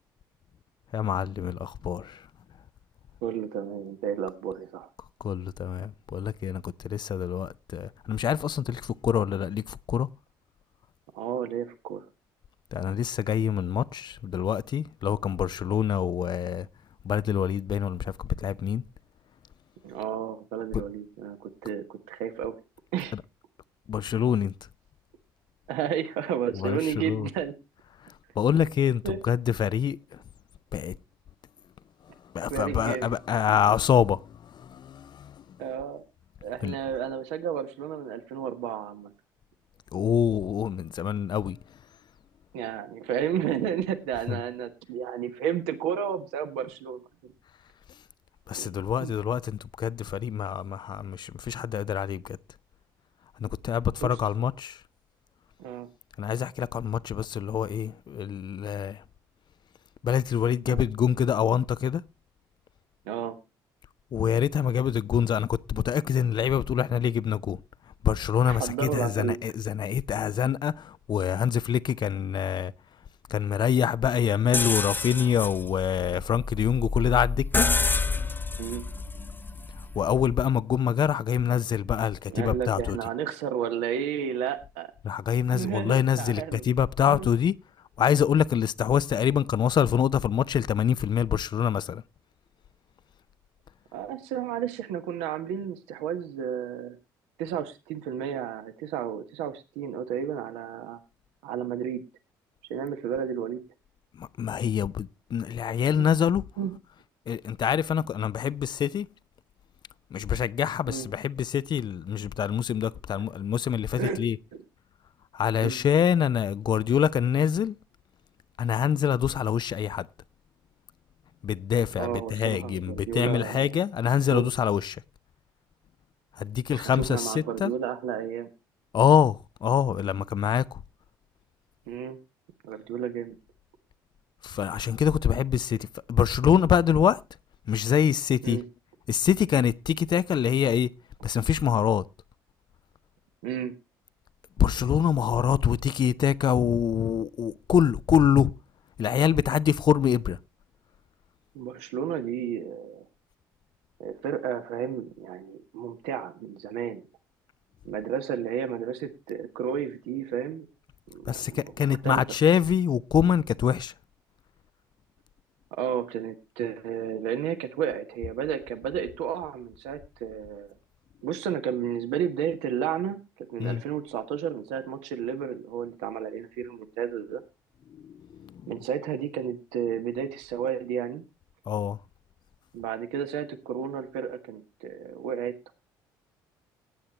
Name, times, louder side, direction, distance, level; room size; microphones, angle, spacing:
voice 1, 0.9-2.3 5.2-10.1 12.7-16.7 17.0-18.8 20.7-20.8 23.9-24.5 26.5-27.3 28.4-30.2 30.7-31.0 32.3-35.4 36.6-36.7 39.9-41.6 44.3-44.4 48.5-52.4 53.4-54.8 56.2-59.0 60.0-62.0 64.1-67.6 68.0-72.7 73.3-77.7 80.0-83.0 85.0-87.5 88.0-92.0 104.2-106.4 107.3-109.1 110.1-114.4 115.3-117.8 118.6-120.1 121.4-125.0 126.4-127.7 128.9-130.8 134.4-137.2 137.7-138.6 139.1-140.9 141.2-142.0 144.6-148.5 149.0-150.4 161.2-163.9 173.6-173.8 177.9-178.7 181.7-182.0, left 8 dB, 45° left, 0.5 m, -25 dB
voice 2, 3.2-4.9 11.1-12.1 19.8-22.6 22.9-23.1 25.7-27.5 29.0-29.2 32.5-33.1 35.6-36.0 36.4-39.1 42.5-47.3 48.5-48.7 49.0-49.1 54.0-54.1 55.6-55.9 60.7-60.8 63.0-63.4 68.4-69.4 78.6-78.8 82.3-84.9 85.5-86.6 87.1-87.3 93.9-97.0 97.4-101.0 101.4-102.0 102.7-103.6 105.8-106.1 106.6-106.7 110.9-111.1 114.0-114.2 115.6-115.8 122.0-123.7 124.3-124.5 126.7-128.5 131.9-132.2 132.6-133.4 138.4-138.6 143.4-143.7 151.5-153.0 154.0-157.0 157.8-160.7 161.1-162.2 165.7-170.7 171.2-177.4 178.7-181.3 182.7-185.7, right 8 dB, 75° right, 1.2 m, -32 dB
sound 1, 74.5-80.3, left 3 dB, 20° left, 0.8 m, -29 dB
18.5 x 8.7 x 2.9 m
hypercardioid pair, 55°, 11 cm